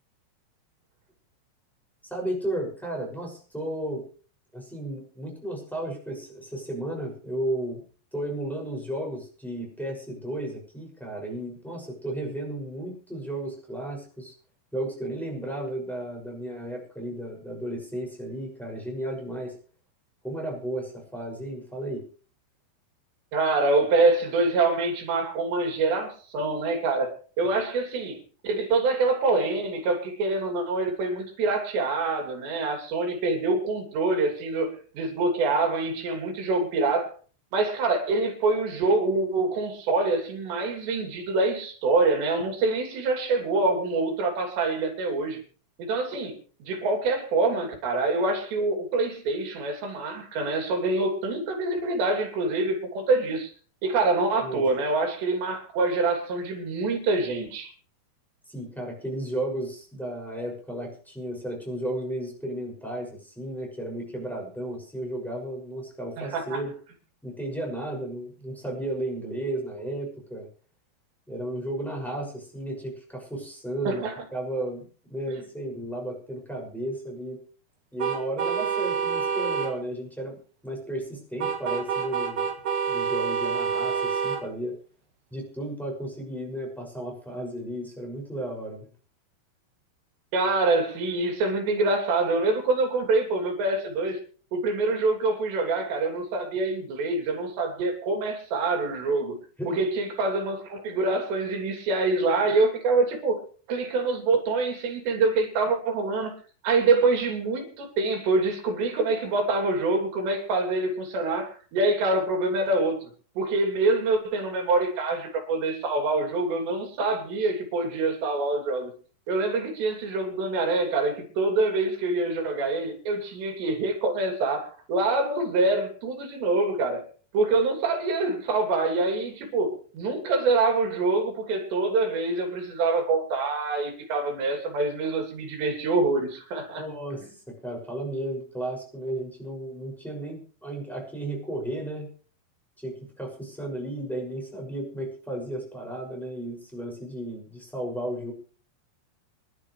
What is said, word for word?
Sabe, Heitor, cara, nossa, tô assim muito nostálgico essa essa semana. Eu tô emulando uns jogos de P S dois aqui, cara, e nossa, tô revendo muitos jogos clássicos, jogos que eu nem lembrava da, da minha época ali, da, da adolescência ali, cara, genial demais. Como era boa essa fase, hein? Fala aí. Cara, o P S dois realmente marcou uma geração, né, cara? Eu acho que, assim, teve toda aquela polêmica, porque, querendo ou não, ele foi muito pirateado, né? A Sony perdeu o controle, assim, do desbloqueava e tinha muito jogo pirata. Mas, cara, ele foi o jogo, o console, assim, mais vendido da história, né? Eu não sei nem se já chegou algum outro a passar ele até hoje. Então, assim, de qualquer forma, cara, eu acho que o, o PlayStation, essa marca, né, só ganhou tanta visibilidade, inclusive, por conta disso. E, cara, não à toa, né? Eu acho que ele marcou a geração de muita gente. Sim, cara, aqueles jogos da época lá que tinha, sei lá, tinha uns jogos meio experimentais, assim, né, que era meio quebradão, assim, eu jogava, nossa, ficava faceiro, não entendia nada, não, não sabia ler inglês na época, era um jogo na raça, assim, né, tinha que ficar fuçando, ficava, né, sei lá, batendo cabeça ali, e uma hora dava certo, mas foi legal, né, a gente era mais persistente, parece, né, nos jogos já na raça, assim, fazia de tudo para conseguir, né, passar uma fase ali, isso era muito legal, né? Cara, sim, isso é muito engraçado. Eu lembro quando eu comprei, pô, meu P S dois, o primeiro jogo que eu fui jogar, cara, eu não sabia inglês, eu não sabia começar o jogo, porque tinha que fazer umas configurações iniciais lá, e eu ficava, tipo, clicando os botões sem entender o que estava rolando. Aí, depois de muito tempo, eu descobri como é que botava o jogo, como é que fazia ele funcionar, e aí, cara, o problema era outro. Porque mesmo eu tendo memory card para poder salvar o jogo, eu não sabia que podia salvar os jogos. Eu lembro que tinha esse jogo do Homem-Aranha, cara, que toda vez que eu ia jogar ele, eu tinha que recomeçar lá do zero, tudo de novo, cara. Porque eu não sabia salvar. E aí, tipo, nunca zerava o jogo, porque toda vez eu precisava voltar e ficava nessa, mas mesmo assim me divertia horrores. Nossa, cara, fala mesmo, clássico, né? A gente não, não tinha nem a a quem recorrer, né? Tinha que ficar fuçando ali, daí nem sabia como é que fazia as paradas, né? E esse lance de, de salvar o jogo.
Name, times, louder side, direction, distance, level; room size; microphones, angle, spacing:
voice 1, 2.0-4.1 4.5-7.8 8.1-14.3 14.7-19.5 20.2-22.0 54.4-54.6 58.5-66.7 67.2-70.5 71.3-74.0 74.3-77.4 77.9-80.4 80.6-82.5 82.9-84.7 85.3-88.9 99.6-99.8 136.8-142.1 142.8-148.3, right 1 dB, ahead, 6.0 m, -34 dB
voice 2, 23.3-28.2 28.4-37.1 37.5-45.4 45.8-46.3 46.6-53.5 53.8-57.7 66.2-66.6 73.9-74.2 90.3-94.2 94.5-99.4 99.7-103.4 103.7-106.3 106.6-113.1 113.4-118.9 119.3-127.0 127.3-136.8, right 3 dB, 85° right, 5.1 m, -25 dB
Car Horn Irritated driver stuck in traffic, 78.0-79.7 81.4-84.4, right 6 dB, 45° right, 1.9 m, -27 dB
26.5 x 11.5 x 3.3 m
omnidirectional pair, 4.9 m